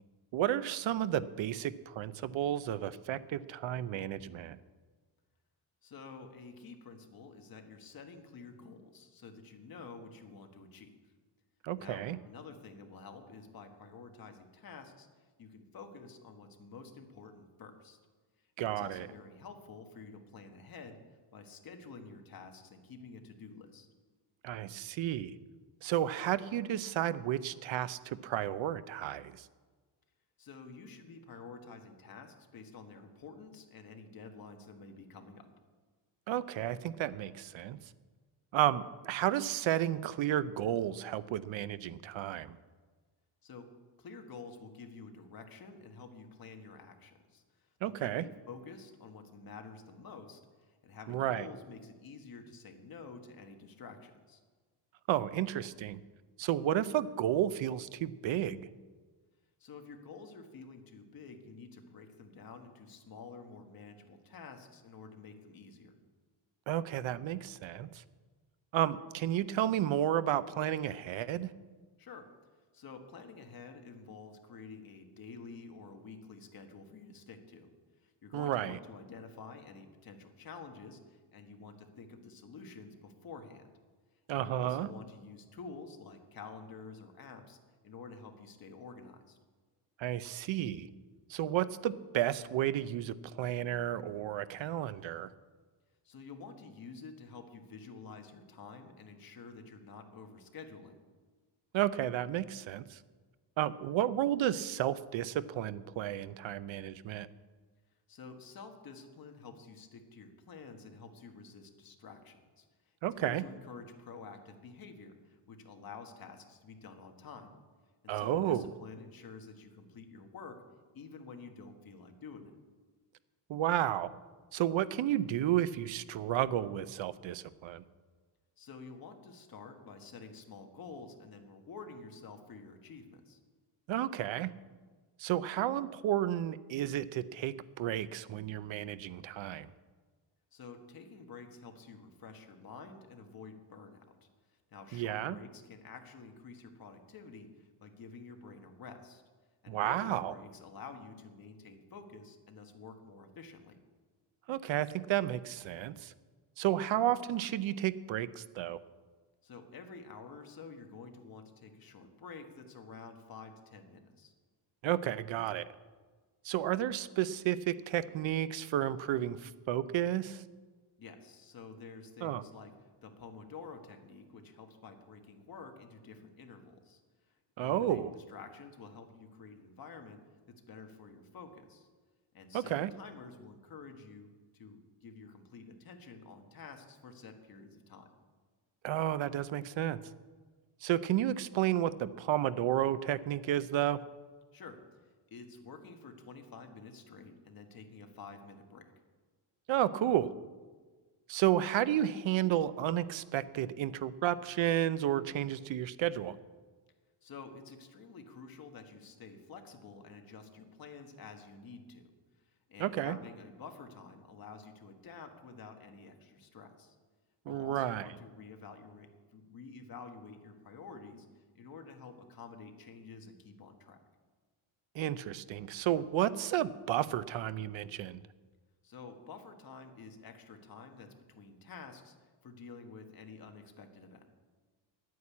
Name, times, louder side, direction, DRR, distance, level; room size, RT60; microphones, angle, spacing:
voice 1, 0.3-4.6 11.6-12.2 18.6-19.1 24.4-25.4 25.8-29.5 36.3-37.8 38.5-42.6 47.8-48.2 51.1-51.5 55.1-56.0 56.4-58.7 66.7-67.9 68.7-71.5 78.3-78.8 84.3-84.9 90.0-90.9 91.3-95.3 101.7-103.0 103.6-107.3 113.0-113.4 118.1-118.7 123.5-124.1 124.5-127.8 133.9-134.5 135.2-139.7 144.9-145.4 149.7-150.4 154.5-156.1 156.6-158.8 164.8-165.7 166.4-170.4 172.2-172.4 177.6-178.1 182.5-182.9 188.8-190.0 190.8-194.0 199.7-200.3 201.3-206.4 212.8-213.2 217.5-218.1 224.9-228.2, right 12 dB, 65° right, 16 dB, 0.7 m, -32 dB
voice 2, 5.8-11.0 11.8-18.0 18.4-21.0 21.3-23.9 30.4-35.4 43.4-43.7 44.0-47.7 48.0-54.4 59.6-66.0 72.0-72.3 72.7-77.7 78.0-83.7 84.3-89.4 96.0-100.9 108.1-112.7 113.1-117.6 118.0-120.6 120.9-122.5 128.6-133.4 140.5-144.0 144.5-149.2 149.6-153.8 159.4-164.3 171.0-177.0 177.3-177.4 177.6-180.2 180.7-181.9 182.3-184.3 184.5-188.1 194.5-198.8 207.2-212.1 212.7-217.0 217.5-224.0 228.8-234.3, left 5 dB, 45° left, 5 dB, 1.5 m, -50 dB
10.0 x 9.4 x 8.4 m, 1.4 s
cardioid pair, 135°, 49 cm